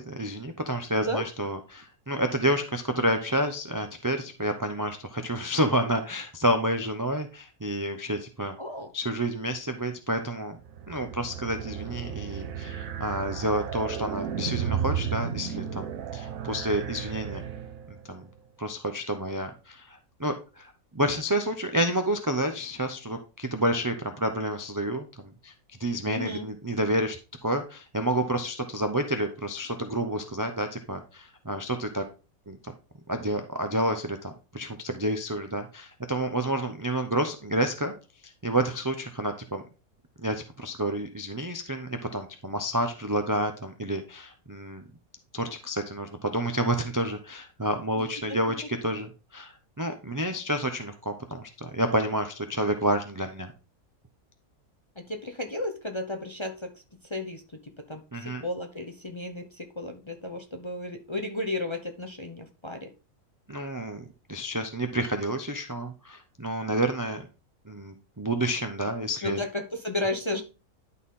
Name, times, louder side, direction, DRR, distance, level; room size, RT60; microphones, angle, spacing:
voice 1, 0.0-8.6 8.9-10.6 10.9-17.4 17.9-18.3 18.6-25.5 25.8-27.2 27.4-32.0 32.5-32.6 33.1-37.9 38.2-39.6 40.2-44.9 45.3-53.5 58.1-58.4 63.5-67.3 67.7-69.4, right 1 dB, 25° right, 6 dB, 0.4 m, -29 dB
voice 2, 8.6-8.9 26.0-26.4 47.9-48.0 55.0-56.8 57.1-62.9 69.2-70.4, left 1 dB, 25° left, 4 dB, 0.7 m, -33 dB
sound 1, 10.6-18.0, right 8 dB, 70° right, 1.2 m, -34 dB
11.5 x 4.2 x 3.7 m, 0.32 s
omnidirectional pair, 1.6 m